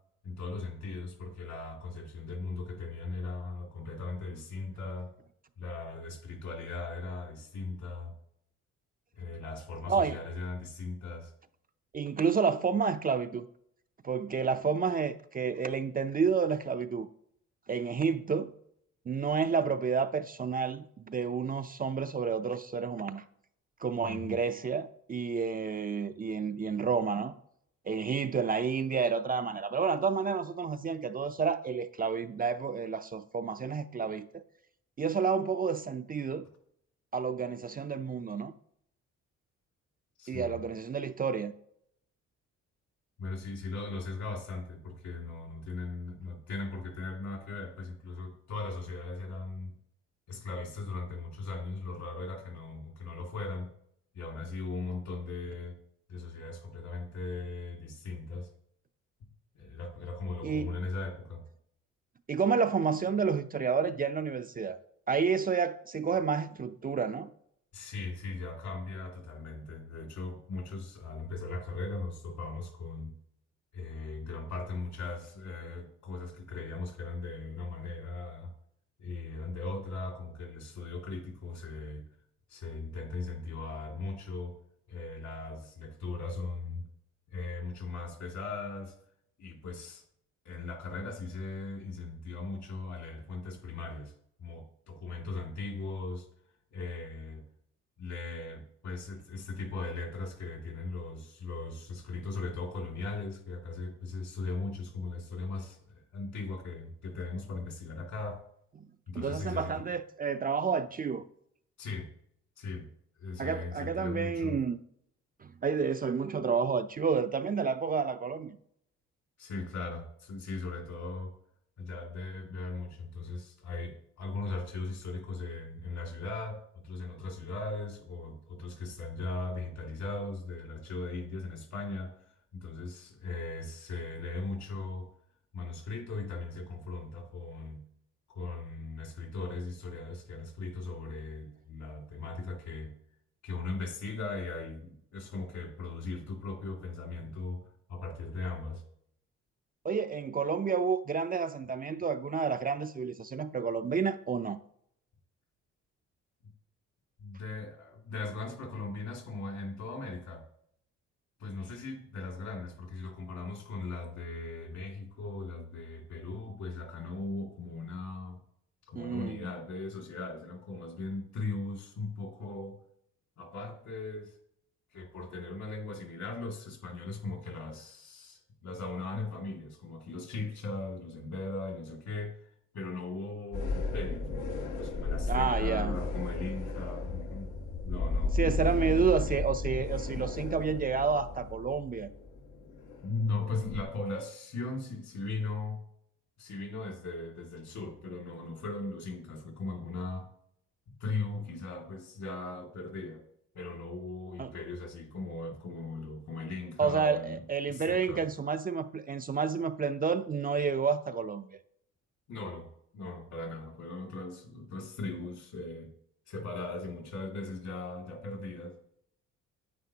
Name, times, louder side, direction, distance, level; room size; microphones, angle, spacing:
voice 1, 0.2-5.1 5.6-8.1 9.2-11.3 24.0-24.4 40.2-40.6 43.2-49.7 50.3-53.7 54.1-55.7 56.1-58.5 59.5-61.4 67.7-73.2 73.7-78.5 79.0-82.0 82.5-84.6 84.9-86.9 87.3-88.9 89.4-90.0 90.4-94.1 94.4-96.3 96.7-97.4 98.0-108.4 109.1-109.9 111.8-112.1 112.6-112.9 113.2-114.6 119.4-121.3 121.8-132.2 132.5-135.1 135.5-137.8 138.3-142.9 143.4-147.6 147.9-148.8 157.2-160.4 161.4-168.4 168.9-172.8 173.4-174.4 174.9-187.5 187.8-188.4 193.0-195.8 196.4-200.3 200.9-203.2 203.5-208.3 212.3-212.7 212.9-215.9 216.3-218.8, left 3 dB, 65° left, 2.3 m, -38 dB
voice 2, 9.9-10.2 11.9-13.5 14.0-17.1 17.7-18.5 19.1-23.2 23.8-27.3 27.9-34.4 35.0-36.4 37.1-38.5 40.3-41.5 60.4-60.8 62.3-64.8 65.1-67.3 109.1-111.2 113.4-114.8 115.4-118.6 149.8-154.6 168.9-169.5 185.3-186.0 188.4-192.1 204.4-204.5 206.8-211.5, right 6 dB, 30° right, 0.5 m, -30 dB
sound 1, 183.5-193.8, left 3 dB, 85° left, 1.3 m, -34 dB
9.5 x 8.9 x 2.9 m
cardioid pair, 90°, 30 cm